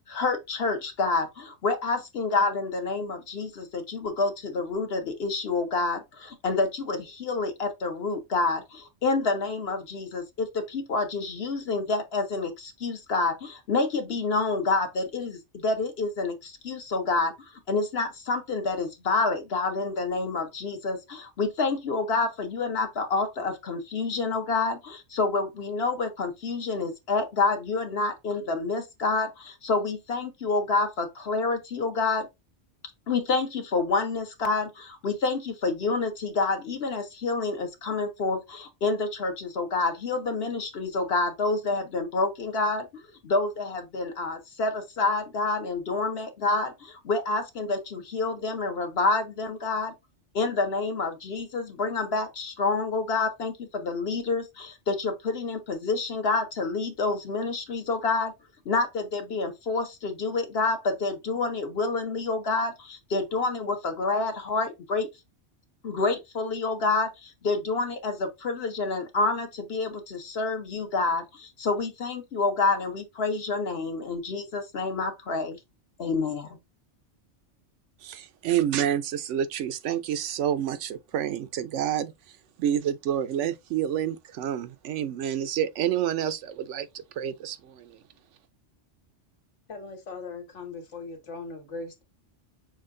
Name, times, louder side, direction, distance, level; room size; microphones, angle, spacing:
voice 1, 0.1-32.3 33.1-49.9 50.3-58.3 58.6-65.1 65.8-75.6 76.0-76.6, left 3 dB, 60° left, 1.3 m, -28 dB
voice 2, 78.0-82.1 82.6-88.0, right 10 dB, 80° right, 0.9 m, -28 dB
voice 3, 89.7-92.0, left 3 dB, 85° left, 1.7 m, -39 dB
6.2 x 2.3 x 3.7 m
omnidirectional pair, 1.2 m